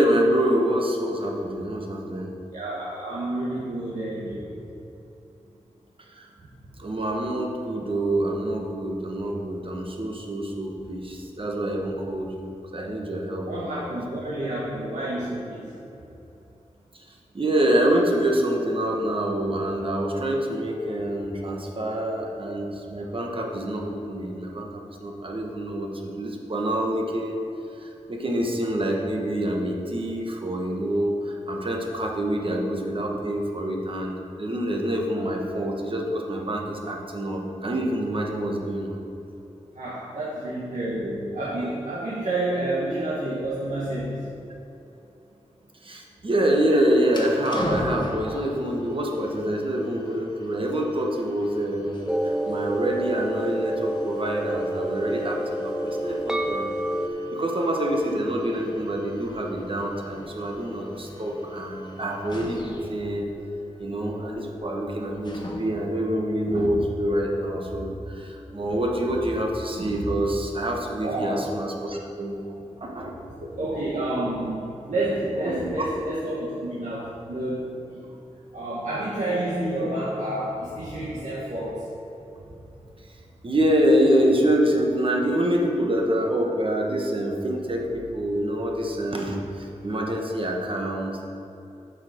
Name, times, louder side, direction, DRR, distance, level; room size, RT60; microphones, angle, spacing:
voice 1, 0.0-2.3 6.1-6.3 6.8-12.4 12.7-13.5 16.9-17.1 17.3-27.4 27.8-39.0 45.8-56.7 57.3-63.3 63.8-72.4 72.8-73.2 75.4-75.9 83.4-91.2, right 1 dB, 45° right, 0 dB, 1.2 m, -26 dB
voice 2, 2.5-4.5 13.4-15.7 39.8-44.2 71.0-71.4 73.4-77.6 77.9-78.0 78.5-81.9, right 1 dB, 75° right, -7 dB, 1.5 m, -29 dB
sound 1, 47.1-66.0, left 1 dB, 35° left, 1.1 m, -40 dB
sound 2, 52.1-57.1, right 1 dB, 5° right, 0.4 m, -28 dB
7.0 x 6.6 x 5.1 m, 2.9 s
wide cardioid pair, 90°, 13 cm